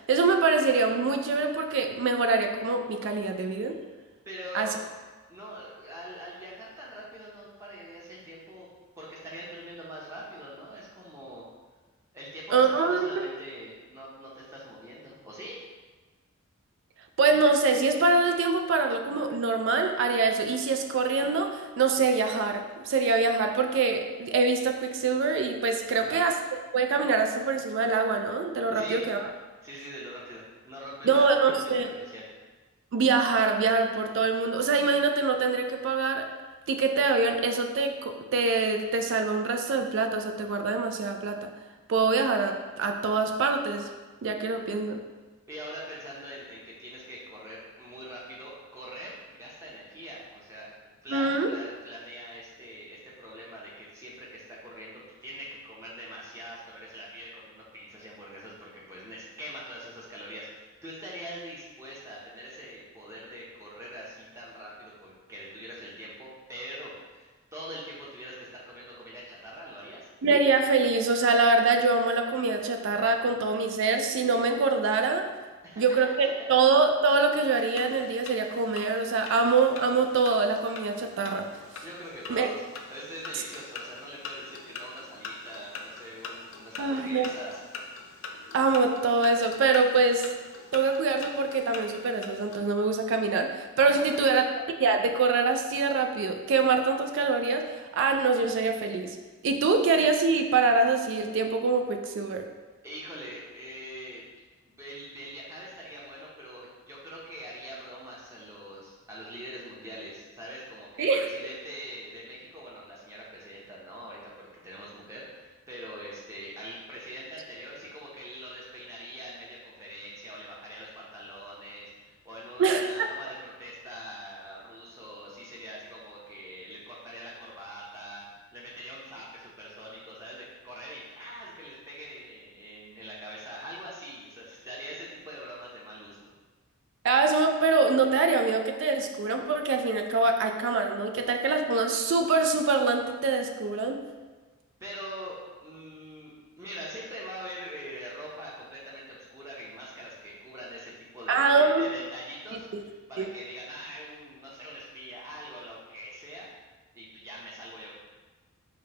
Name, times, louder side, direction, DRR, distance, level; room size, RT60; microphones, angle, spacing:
voice 1, 0.0-3.7 4.5-4.7 12.5-13.3 17.2-26.4 26.7-29.3 31.0-31.9 32.9-36.3 36.7-41.5 41.9-43.9 44.2-45.0 51.1-51.5 70.2-75.3 75.8-81.5 82.3-82.5 86.8-87.3 88.5-90.3 90.7-94.4 94.8-99.2 99.4-102.5 111.0-111.3 122.6-122.9 137.0-144.0 151.3-151.9 152.7-152.8 153.2-153.3, right 4 dB, 55° right, 5 dB, 0.3 m, -24 dB
voice 2, 4.3-4.9 5.3-8.7 9.0-11.5 12.1-15.6 26.0-26.2 28.7-29.0 29.6-32.2 45.5-50.7 51.0-70.1 75.6-76.5 81.8-87.6 93.9-94.4 102.8-104.3 104.6-128.3 128.5-136.2 144.8-156.5 156.9-157.9, equal, 15° right, -5 dB, 0.6 m, -43 dB
antique clock tick, 77.5-92.6, left 4 dB, 65° left, 0.4 m, -43 dB
4.9 x 2.2 x 2.8 m, 1.3 s
head